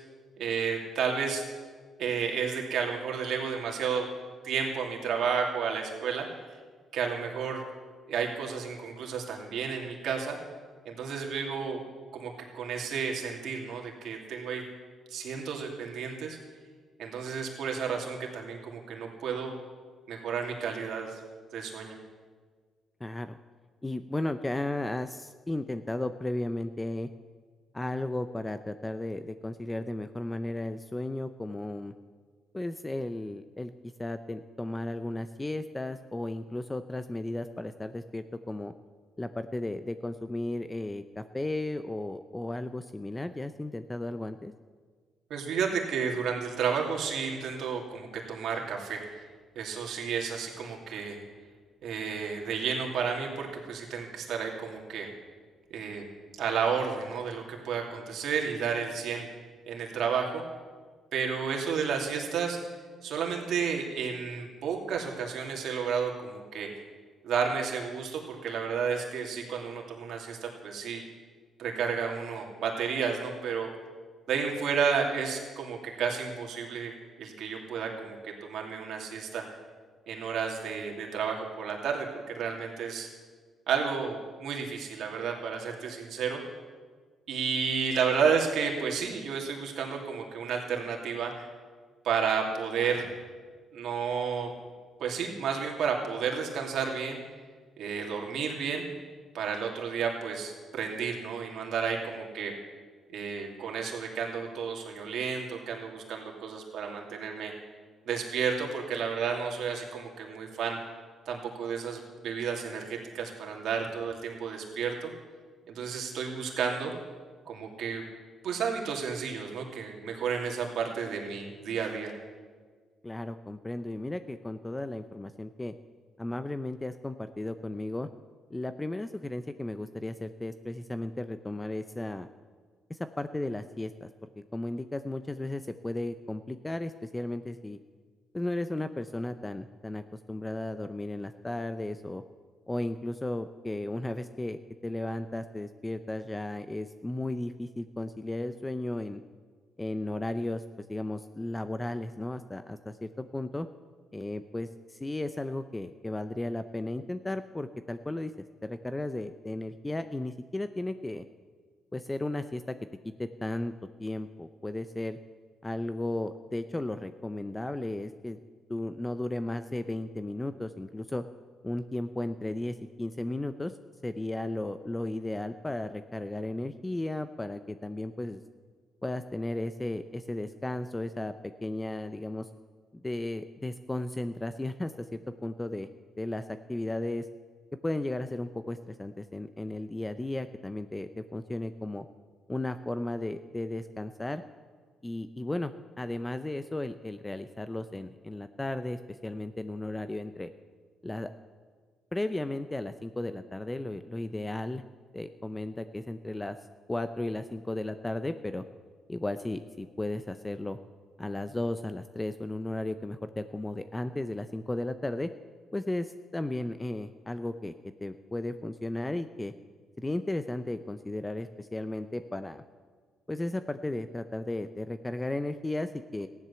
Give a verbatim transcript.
Eh, tal vez, eh, es de que a lo mejor delego demasiado tiempo a mi trabajo, a la escuela, que a lo mejor hay cosas inconclusas también en mi casa. Entonces vivo como que con ese sentir, ¿no? De que tengo ahí cientos de pendientes. Entonces es por esa razón que también como que no puedo mejorar mi calidad de sueño. Claro. Y bueno, ¿ya has intentado previamente algo para tratar de de conciliar de mejor manera el sueño? Como, pues, el el quizá te tomar algunas siestas, o incluso otras medidas para estar despierto, como la parte de de consumir, eh, café o o algo similar, ¿ya has intentado algo antes? Pues fíjate que durante el trabajo sí intento como que tomar café. Eso sí es así como que eh, de lleno para mí porque pues sí tengo que estar ahí como que eh, a la orden, ¿no? De lo que pueda acontecer y dar el cien en el trabajo. Pero eso de las siestas, solamente en pocas ocasiones he logrado como que darme ese gusto porque la verdad es que sí, cuando uno toma una siesta, pues sí recarga uno baterías, ¿no? Pero de ahí en fuera es como que casi imposible el que yo pueda como que tomarme una siesta en horas de, de trabajo por la tarde, porque realmente es algo muy difícil, la verdad, para serte sincero. Y la verdad es que, pues sí, yo estoy buscando como que una alternativa para poder no, pues sí, más bien para poder descansar bien, eh, dormir bien, para el otro día pues rendir, ¿no? Y no andar ahí como que eh, con eso de que ando todo soñoliento, que ando buscando cosas para mantenerme despierto, porque la verdad no soy así como que muy fan tampoco de esas bebidas energéticas para andar todo el tiempo despierto. Entonces estoy buscando como que, pues hábitos sencillos, ¿no? Que mejoren esa parte de mi día a día. Claro, comprendo. Y mira que con toda la información que amablemente has compartido conmigo, la primera sugerencia que me gustaría hacerte es precisamente retomar esa, esa parte de las siestas, porque como indicas, muchas veces se puede complicar, especialmente si pues, no eres una persona tan, tan acostumbrada a dormir en las tardes o, o incluso que una vez que, que te levantas, te despiertas, ya es muy difícil conciliar el sueño en en horarios, pues, digamos, laborales, ¿no? Hasta hasta cierto punto, eh, pues, sí es algo que que valdría la pena intentar, porque tal cual lo dices, te recargas de de energía y ni siquiera tiene que, pues, ser una siesta que te quite tanto tiempo. Puede ser algo de hecho, lo recomendable es que tú no dure más de veinte minutos, incluso un tiempo entre diez y quince minutos sería lo lo ideal para recargar energía, para que también, pues, puedas tener ese ese descanso, esa pequeña, digamos, de desconcentración hasta cierto punto de de las actividades que pueden llegar a ser un poco estresantes en en el día a día, que también te te funcione como una forma de de descansar. Y y bueno, además de eso, el el realizarlos en en la tarde, especialmente en un horario entre la previamente a las cinco de la tarde, lo lo ideal, se comenta que es entre las cuatro y las cinco de la tarde, pero igual si si puedes hacerlo a las dos, a las tres o en un horario que mejor te acomode antes de las cinco de la tarde, pues es también, eh, algo que que te puede funcionar y que sería interesante considerar especialmente para, pues, esa parte de tratar de de recargar energías y que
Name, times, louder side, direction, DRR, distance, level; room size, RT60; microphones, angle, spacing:
voice 1, 0.4-1.5 2.0-4.1 4.4-6.3 6.9-7.6 8.1-10.4 10.8-11.8 12.1-14.6 15.1-16.4 17.0-19.5 20.1-21.2 21.5-22.0 45.3-49.2 49.5-51.2 51.8-55.1 55.7-56.0 56.4-59.3 59.7-60.4 61.1-62.6 63.0-66.7 67.2-71.0 71.6-73.7 74.3-76.9 77.2-79.4 80.1-83.1 83.7-86.4 87.3-91.5 92.0-93.1 93.7-94.5 95.0-97.2 97.8-98.9 99.3-102.5 103.1-107.5 108.1-110.8 111.3-115.1 115.7-116.9 117.5-118.0 118.4-122.1, right 6 dB, 70° right, 1 dB, 2.7 m, -32 dB
voice 2, 23.0-23.4 23.8-27.1 27.7-31.9 32.5-33.7 34.0-38.7 39.2-44.5 123.0-125.7 126.2-128.1 128.5-132.3 132.9-134.1 134.5-137.8 138.3-140.0 140.3-142.2 142.7-149.2 149.8-150.6 150.9-153.7 154.1-161.3 161.9-162.7 163.2-163.7 164.0-165.2 165.6-168.4 168.7-171.2 171.6-173.7 174.0-178.4 179.0-181.3 181.6-182.5 182.9-185.9 186.2-187.3 187.8-192.1 192.5-194.4 195.0-200.5 201.0-201.3 202.1-204.8 205.1-206.6 206.9-208.6 209.1-210.8 211.2-215.3 215.7-217.7 218.0-219.5 220.0-222.6 223.3-226.3, left 1 dB, 15° left, 10 dB, 0.6 m, -35 dB
15.0 x 10.5 x 7.0 m, 1.5 s
cardioid pair, 90°, 0 cm